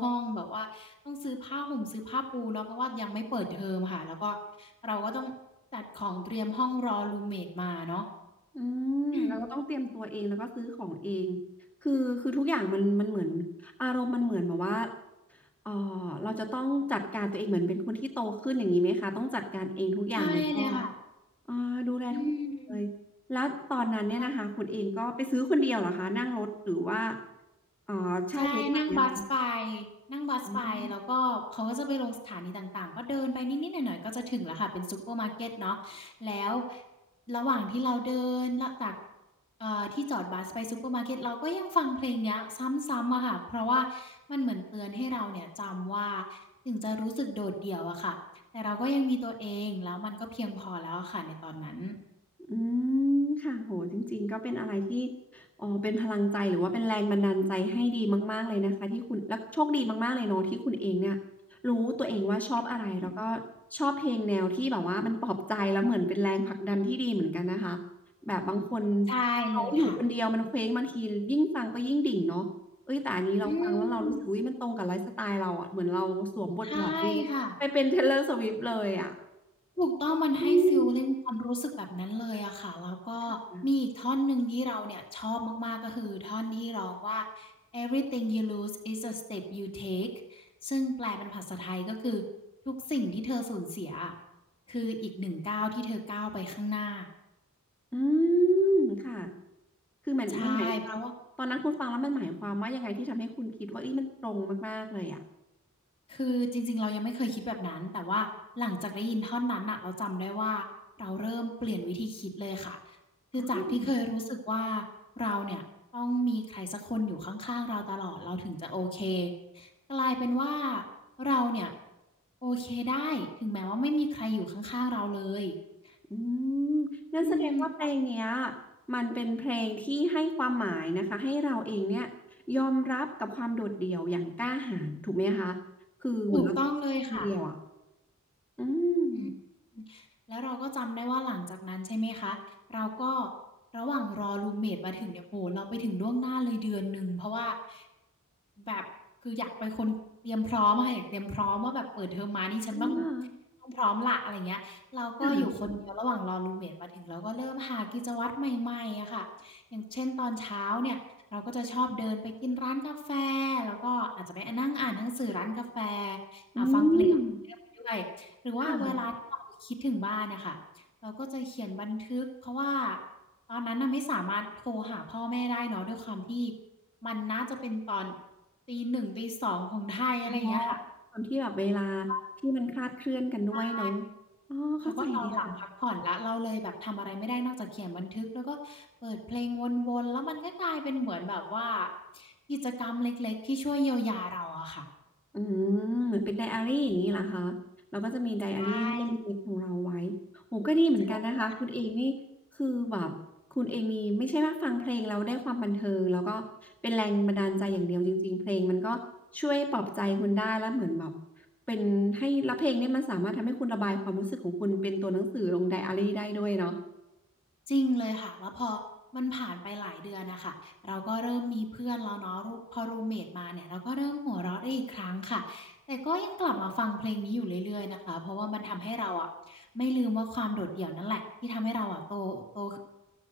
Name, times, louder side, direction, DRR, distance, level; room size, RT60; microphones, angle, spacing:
voice 1, 0.0-5.3 5.7-8.1 9.1-9.4 20.1-20.9 22.1-22.8 24.2-24.3 28.3-36.8 37.3-38.9 39.6-48.2 48.5-51.9 63.0-63.1 69.1-70.0 73.4-74.2 76.6-77.5 79.8-83.4 83.6-92.2 92.7-94.1 94.7-97.1 100.3-101.1 106.1-108.3 108.6-110.6 111.0-112.8 113.3-114.8 115.2-115.6 115.9-120.8 121.2-121.7 122.4-125.6 127.2-127.9 136.3-137.3 139.1-139.3 139.8-142.4 142.7-143.3 143.7-147.9 148.6-148.8 149.2-150.0 150.2-153.0 153.6-161.0 161.3-167.1 167.8-170.6 171.0-173.0 173.5-176.5 177.0-178.1 178.7-180.8 182.1-182.2 183.5-183.9 184.8-191.9 192.1-194.8 198.6-199.0 201.1-201.2 217.7-218.8 219.1-232.8, left 1 dB, 25° left, 2 dB, 2.0 m, -32 dB
voice 2, 8.5-11.4 11.8-14.9 15.7-20.8 21.5-22.3 22.7-22.9 23.3-27.2 27.9-28.6 28.9-29.2 30.5-30.9 52.5-61.2 61.6-63.4 63.7-67.8 68.3-69.1 69.5-72.5 72.9-77.2 77.6-79.1 80.4-80.9 83.5-83.6 97.9-99.3 100.1-101.0 101.4-105.2 113.4-113.9 126.1-128.5 128.9-132.1 132.5-135.6 136.0-136.5 137.1-137.5 138.6-139.3 152.7-153.3 155.2-155.5 166.6-167.4 168.6-168.9 180.3-180.7 181.1-182.1 182.4-184.1 184.5-185.6 195.3-197.6 197.9-200.1 200.5-202.2 202.6-203.1 203.6-206.4 206.8-209.0 209.3-211.1 211.7-216.8, equal, 5° left, 3 dB, 1.8 m, -29 dB
15.5 x 14.0 x 6.5 m, 0.94 s
head